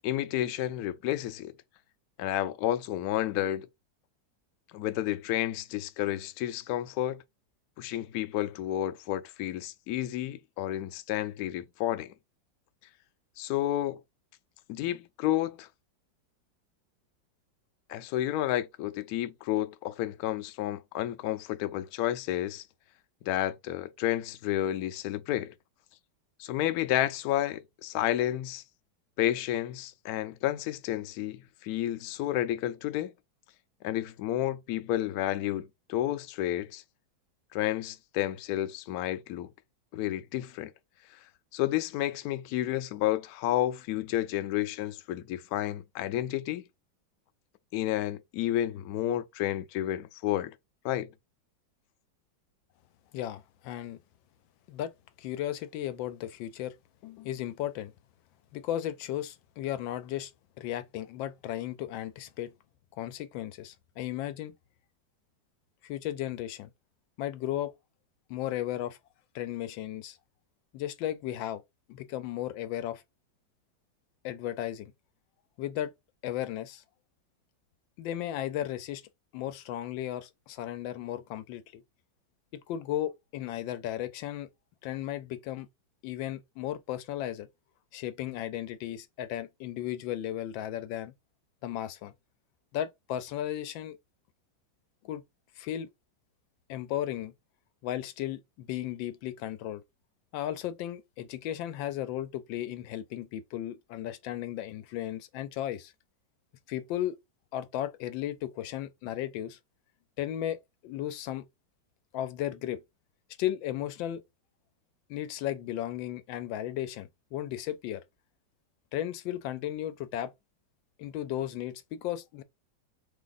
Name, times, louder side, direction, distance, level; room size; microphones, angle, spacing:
voice 1, 0.0-1.5 2.2-3.7 4.7-7.2 7.8-12.1 13.4-14.0 14.7-15.7 17.9-22.6 23.2-25.5 26.4-28.6 29.2-33.1 33.8-36.8 37.5-39.5 39.9-40.7 41.5-46.7 47.7-50.6 50.8-51.1, left 13 dB, 70° left, 0.9 m, -31 dB
voice 2, 53.1-54.0 54.7-54.9 55.2-56.7 57.0-57.9 58.5-60.3 60.6-62.5 62.9-64.5 65.8-66.7 67.2-67.7 68.3-69.0 69.3-70.2 70.7-71.6 71.9-73.0 74.2-74.9 75.6-75.9 76.2-76.8 78.0-79.0 79.3-81.8 82.5-84.5 84.8-85.7 86.0-87.5 87.9-91.1 91.6-92.1 92.7-94.0 95.0-95.2 95.6-95.9 96.7-97.3 97.8-99.8 100.3-105.9 106.7-107.2 107.5-109.6 110.2-111.5 112.1-112.8 113.4-114.2 115.1-118.0 118.9-120.3 121.0-122.4, left 12 dB, 90° left, 1.3 m, -35 dB
3.5 x 3.2 x 4.0 m
omnidirectional pair, 2.0 m